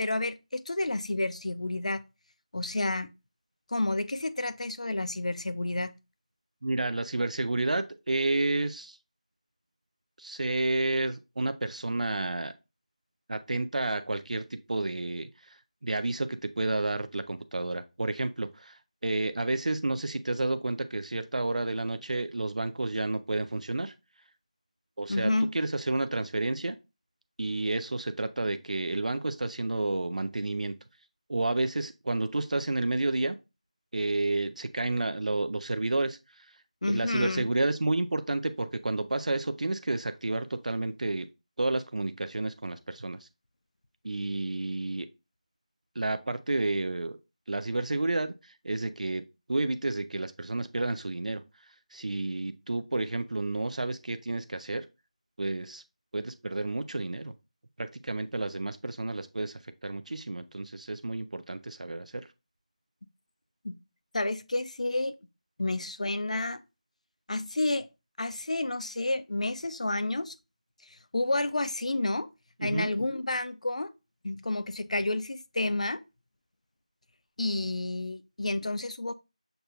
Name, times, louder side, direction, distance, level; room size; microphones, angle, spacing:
voice 1, 0.0-2.0 2.5-3.1 3.7-5.9 25.1-25.5 36.8-37.5 63.6-63.8 64.1-65.1 65.6-66.6 67.3-67.9 68.2-70.3 71.1-72.3 72.6-73.9 74.2-76.0 77.4-79.1, left 2 dB, 60° left, 0.4 m, -30 dB
voice 2, 6.6-9.0 10.2-12.5 13.3-23.9 25.0-26.8 27.4-30.7 31.3-33.4 33.9-36.5 36.9-41.3 41.6-43.3 44.0-45.1 46.0-47.2 47.5-49.2 49.5-51.4 51.9-54.9 55.4-55.8 56.1-57.3 57.8-62.3 72.6-72.9, right 2 dB, 75° right, 0.4 m, -30 dB
6.5 x 2.2 x 2.8 m
figure-of-eight pair, 180°, 4 cm